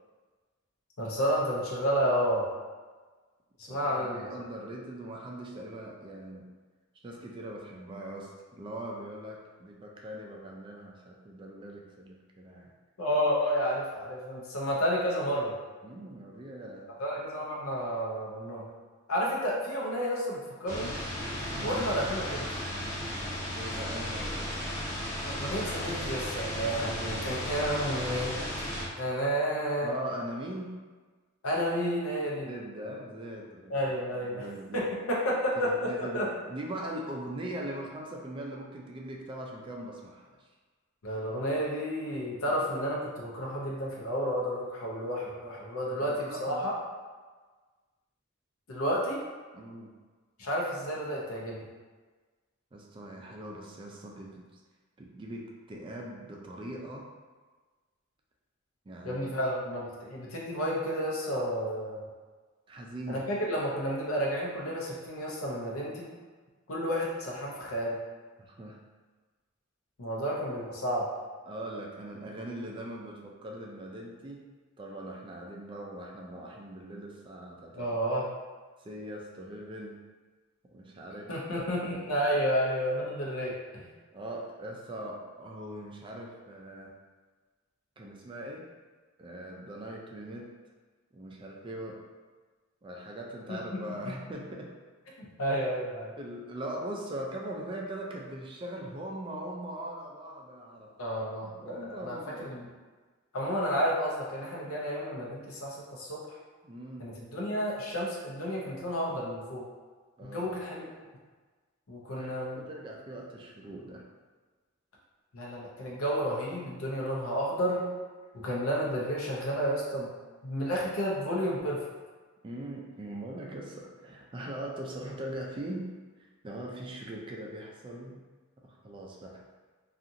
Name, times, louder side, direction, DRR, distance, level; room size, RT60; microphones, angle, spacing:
voice 1, 1.0-2.4 3.7-4.2 13.0-15.5 17.0-18.6 19.1-20.9 21.5-22.4 25.2-28.3 29.0-29.9 31.4-32.5 33.7-34.5 34.7-36.3 41.0-46.7 48.7-49.2 50.4-51.6 59.0-62.1 63.1-66.1 66.7-68.0 70.0-71.1 77.7-78.3 81.3-83.9 93.5-93.6 95.2-96.1 101.0-102.6 103.3-106.2 107.0-109.6 110.2-110.9 111.9-112.6 115.3-117.8 118.3-120.1 120.4-121.8, equal, 85° left, -3 dB, 0.7 m, -31 dB
voice 2, 3.6-6.5 7.0-12.7 15.8-16.8 21.5-21.8 23.5-24.5 29.8-30.7 32.5-33.9 34.1-34.8 35.6-40.3 45.9-46.6 49.5-49.9 52.7-54.4 55.0-57.1 58.9-59.4 62.7-63.2 68.4-68.8 71.5-74.4 74.8-77.9 78.8-80.0 80.7-82.1 84.1-86.9 88.0-88.7 89.2-90.5 91.1-92.0 92.8-94.7 96.2-100.9 101.4-102.4 106.6-107.1 110.2-110.6 112.1-114.0 122.4-125.9 126.4-128.2 128.6-129.4, right 1 dB, 25° right, -1 dB, 0.3 m, -41 dB
sound 1, 20.7-28.8, equal, 40° left, 0.9 m, -35 dB
2.8 x 2.4 x 2.5 m, 1.4 s
head